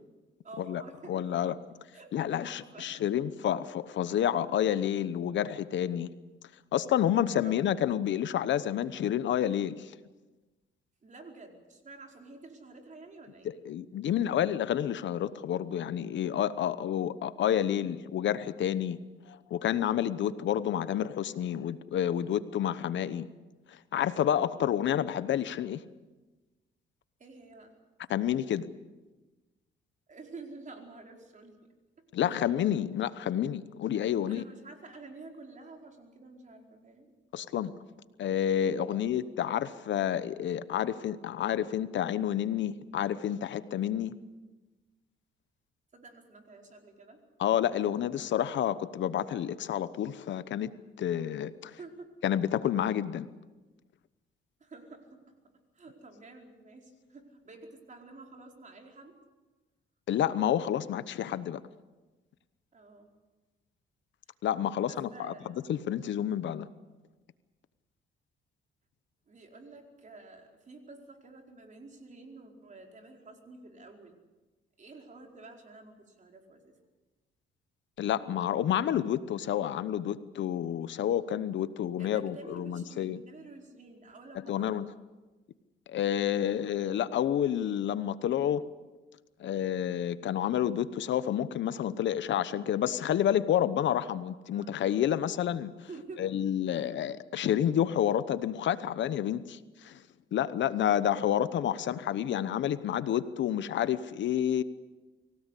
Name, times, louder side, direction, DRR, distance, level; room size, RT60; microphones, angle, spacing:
voice 1, 0.4-1.5 1.9-3.0 7.4-7.8 11.0-13.5 27.2-27.8 30.1-31.6 34.2-37.1 38.9-39.1 45.9-47.2 51.7-52.1 54.6-55.3 55.7-59.1 62.7-63.2 64.8-65.6 69.3-74.2 74.8-76.8 82.0-84.9 94.5-94.9 95.9-96.3 96.7-96.8, right 3 dB, 40° right, 2 dB, 4.8 m, -50 dB
voice 2, 1.1-1.5 2.1-6.1 6.7-9.9 13.7-19.0 19.3-23.3 23.7-25.8 28.1-28.7 32.1-34.4 37.3-37.7 38.2-44.1 47.4-50.7 51.0-51.7 52.2-53.3 60.1-61.6 64.4-65.3 65.7-66.7 78.0-83.2 84.5-84.9 85.9-88.7 89.4-95.7 96.2-100.0 100.3-104.6, left 10 dB, 70° left, 15 dB, 1.0 m, -29 dB
24.5 x 17.0 x 8.4 m, 1.2 s
cardioid pair, 90°, 20 cm